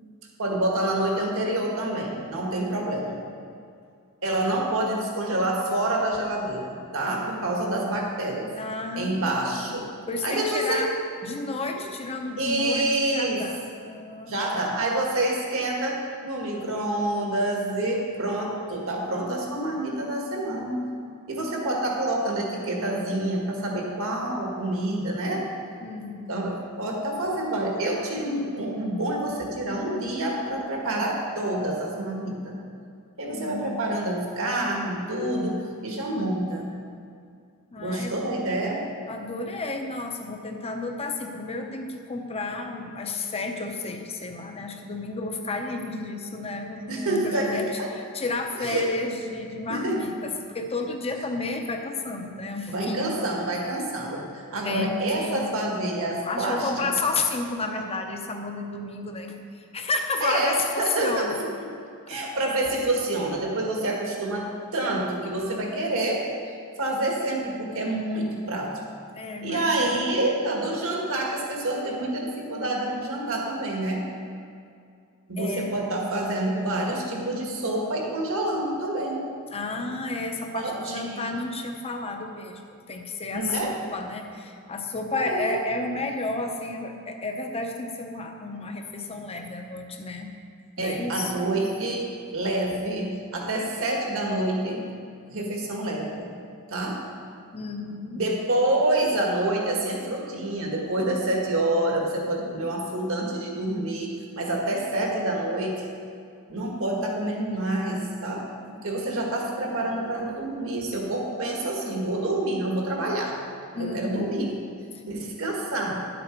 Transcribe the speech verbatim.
Pode botar na noite anterior também, não tem problema. Ela não pode descongelar fora da geladeira, tá? Por causa das bactérias. Ah, embaixo. Por isso aí tirar você... de noite, tirando de noite. Já tá. Aí você esquenta no micro-ondas e pronto. Tá pronta a sua marmita da semana. E você pode estar colocando etiquetazinha para saber qual comida, né? Então, pode estar fazendo. Olha, eu tiro. O bom é você tirar um dia para preparar todas as marmitas. Aí você vai preparando as carnes, tudo, e já monta. Gostou da ideia? Adorei, nossa, vou tentar adotar assim. Primeiro eu tenho que comprar às sete ou seis, sei lá, né? Acho que domingo eu vou ficar livre disso, né? Tirar férias de, de marmitas, porque todo dia também vai cansando, né? Vai cansando, vai cansando. Agora, é, essas vasilhas. Acho que eu vou comprar só cinco, na verdade, sábado e domingo, né? Para ver se funciona. Para ver se funciona. Depois você acostuma tanto que você vai querer fazer sempre, porque é muito prático. É, e aí, tá do jantar, que as pessoas têm muita dificuldade no jantar também, né? Você é. pode estar fazendo vários tipos de sopa e congelando também. Ah, essa parte do jantar não tinha falado mesmo. Tem que ser a é. sopa, né? A sopa é, é melhor, assim, é, é verdade, tem que ser uma, uma refeição leve à noite, né? É, à noite, leve, até sete da noite, refeição leve, tá? Hum. Depois à noite, assim, é frutinha, depois das sete horas, você pode comer uma fruta antes de dormir, mas até sete da noite, não pode estar comendo mais, tá? Porque você já está se preparando para dormir. Seu corpo pensa assim, vou dormir, não vou trabalhar, eu quero dormir, descansar.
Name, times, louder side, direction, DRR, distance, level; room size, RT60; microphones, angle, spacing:
voice 1, 0.4-3.2 4.2-8.5 8.9-9.9 10.2-10.9 11.8-11.9 12.4-13.4 14.2-20.8 21.3-25.4 26.3-32.6 33.2-36.7 37.8-38.9 46.9-47.9 48.7-48.9 49.7-50.0 52.7-56.7 57.0-57.1 60.2-61.7 62.1-64.5 64.7-66.2 66.8-68.7 69.4-74.0 75.3-79.3 80.5-81.4 83.3-83.7 85.1-85.6 90.8-92.0 92.3-94.9 95.3-96.3 96.7-97.0 98.1-105.9 106.5-113.3 113.8-114.6 115.0-116.0, right 1 dB, 65° right, -1 dB, 1.8 m, -27 dB
voice 2, 8.6-9.7 10.1-10.9 11.2-14.7 25.8-26.5 33.3-33.8 37.7-38.2 39.1-53.1 54.6-55.6 56.0-61.4 62.1-62.2 69.1-70.1 75.4-75.8 79.5-90.3 90.8-91.3 97.5-98.2 113.7-114.4 114.9-115.0, left 3 dB, 25° left, 4 dB, 0.8 m, -32 dB
11.0 x 7.8 x 4.6 m, 2.3 s
head